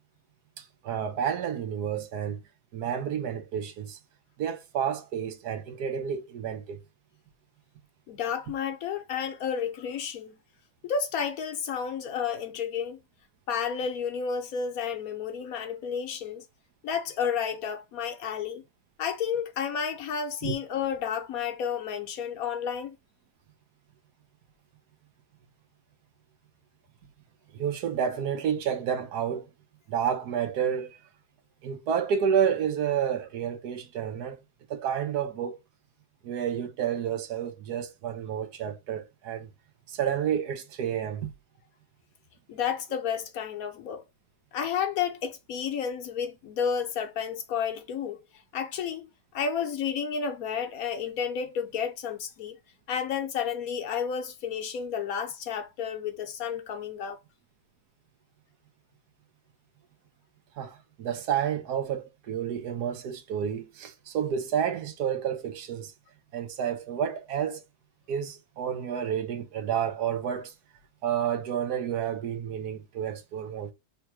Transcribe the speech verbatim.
uh, parallel universe, and memory manipulations. They are fast paced and incredibly inventive. Dark matter and a recreation. This title sounds uh, intriguing. Parallel universes and memory manipulations. That's a right up my alley. I think I might have seen a dark matter mentioned online. You should definitely check them out. Dark matter, in particular, is a real page turner. It's the kind of book where you tell yourself just one more chapter and suddenly it's three a m. That's the best kind of book. I had that experience with the Serpent's Coil too. Actually, I was reading in a bed uh, intended to get some sleep, and then suddenly I was finishing the last chapter with the sun coming up. Huh, the sign of a truly immersive story. So, beside historical fictions and sci-fi, what else is on your reading radar, or what's uh, genre you have been meaning to explore more?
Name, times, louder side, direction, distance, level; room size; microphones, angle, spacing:
voice 1, 0.6-2.4 2.7-4.0 4.4-6.8 20.4-20.5 27.5-29.5 29.9-31.0 31.6-34.4 34.7-35.6 36.2-39.5 39.9-41.3 60.6-65.9 66.3-67.6 68.1-70.5 71.0-73.7, right 8 dB, 75° right, 1.3 m, -30 dB
voice 2, 8.1-10.4 10.8-13.0 13.5-16.4 16.8-18.6 19.0-23.0 42.5-44.0 44.5-48.2 48.5-49.1 49.3-52.6 52.9-57.2, left 7 dB, 65° left, 1.1 m, -31 dB
3.4 x 3.0 x 4.4 m
omnidirectional pair, 1.8 m